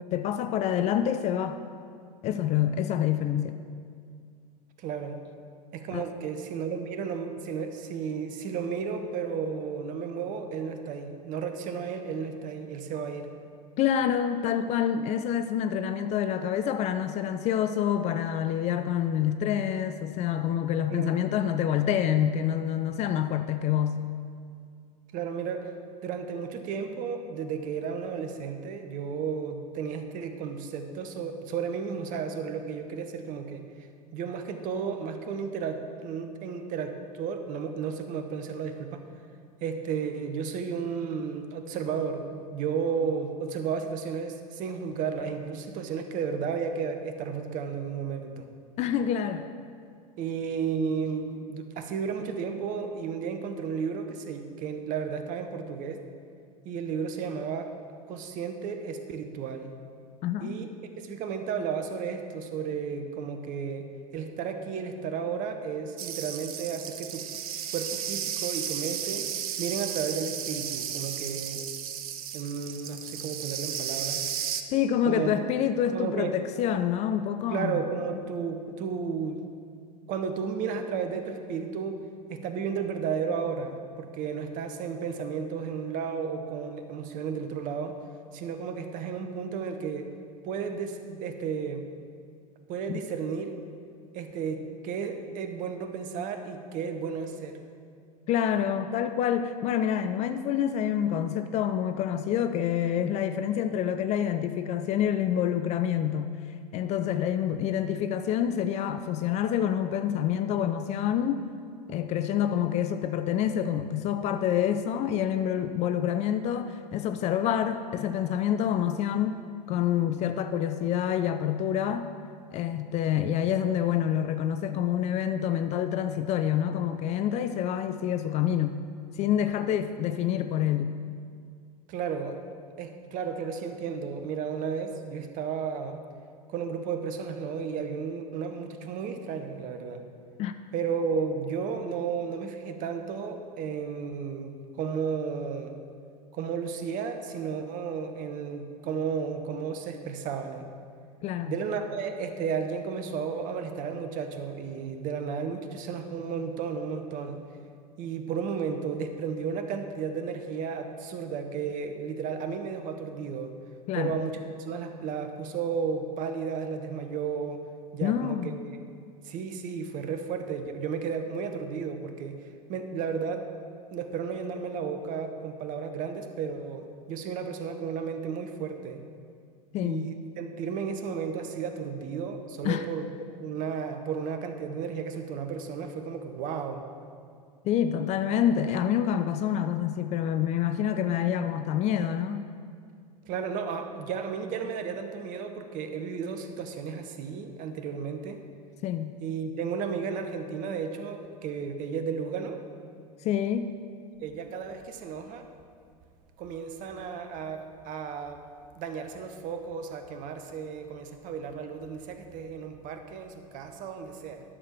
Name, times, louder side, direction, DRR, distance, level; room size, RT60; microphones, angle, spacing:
voice 1, 0.1-1.6 2.2-3.6 5.9-6.0 13.8-24.0 48.8-49.5 60.2-60.6 74.7-77.8 92.9-93.0 98.3-106.3 106.7-111.4 111.9-119.4 119.7-122.1 122.5-128.8 129.2-130.9 140.4-140.6 151.2-151.6 163.9-164.2 168.0-168.6 179.7-180.1 182.6-182.9 187.6-192.5 198.8-199.1 203.2-203.7, left 9 dB, 35° left, 10 dB, 0.5 m, -27 dB
voice 2, 4.8-5.2 5.7-13.3 20.9-21.1 25.1-25.8 26.0-33.6 34.1-39.0 39.6-48.5 50.2-56.0 56.6-57.7 58.1-59.7 60.4-60.7 61.0-63.9 64.1-67.2 67.7-69.3 69.6-71.6 72.3-74.2 75.0-75.3 75.9-76.3 77.5-79.4 80.1-82.0 82.3-88.0 88.3-90.1 90.4-91.8 92.7-93.5 94.1-97.6 131.9-132.4 132.8-136.0 136.5-140.0 140.7-145.8 146.3-150.7 151.5-157.4 158.0-163.5 163.9-167.6 167.9-168.8 169.2-173.5 173.9-179.0 179.8-183.1 183.4-186.8 193.3-198.4 199.2-202.6 204.2-205.4 206.4-208.4 208.8-214.4, right 6 dB, 40° right, 7 dB, 1.0 m, -33 dB
sound 1, 66.0-74.6, right 9 dB, 60° right, 0.7 m, -34 dB
11.0 x 6.6 x 5.9 m, 2.2 s
figure-of-eight pair, 85°, 21 cm